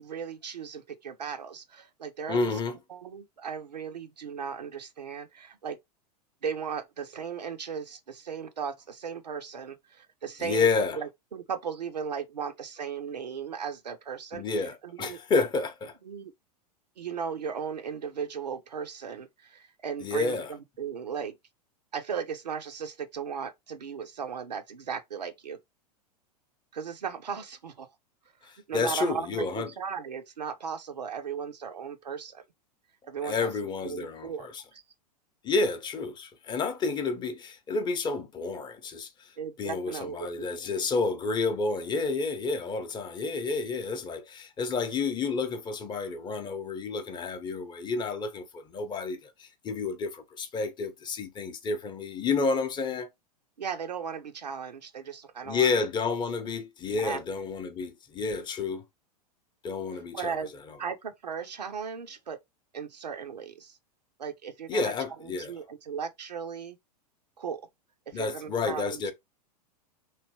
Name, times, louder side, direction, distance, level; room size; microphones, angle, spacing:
voice 1, 0.0-2.6 2.9-5.8 6.4-10.7 10.9-15.2 16.0-16.3 17.0-21.4 21.9-25.6 26.7-27.9 28.4-32.4 33.1-33.5 33.8-34.8 39.4-40.9 53.6-55.8 56.9-57.2 59.9-60.5 60.8-62.4 62.7-63.8 64.2-64.9 65.2-66.8 67.4-67.6 68.1-69.0, right 6 dB, 85° right, 0.5 m, -37 dB
voice 2, 2.3-2.8 10.4-11.0 14.3-15.9 20.0-20.5 28.7-29.7 33.2-34.5 35.4-39.1 39.6-53.1 55.5-58.8 59.6-60.4 64.7-65.5 68.1-69.1, left 4 dB, 20° left, 0.6 m, -30 dB
3.1 x 2.6 x 2.8 m
figure-of-eight pair, 95°, 21 cm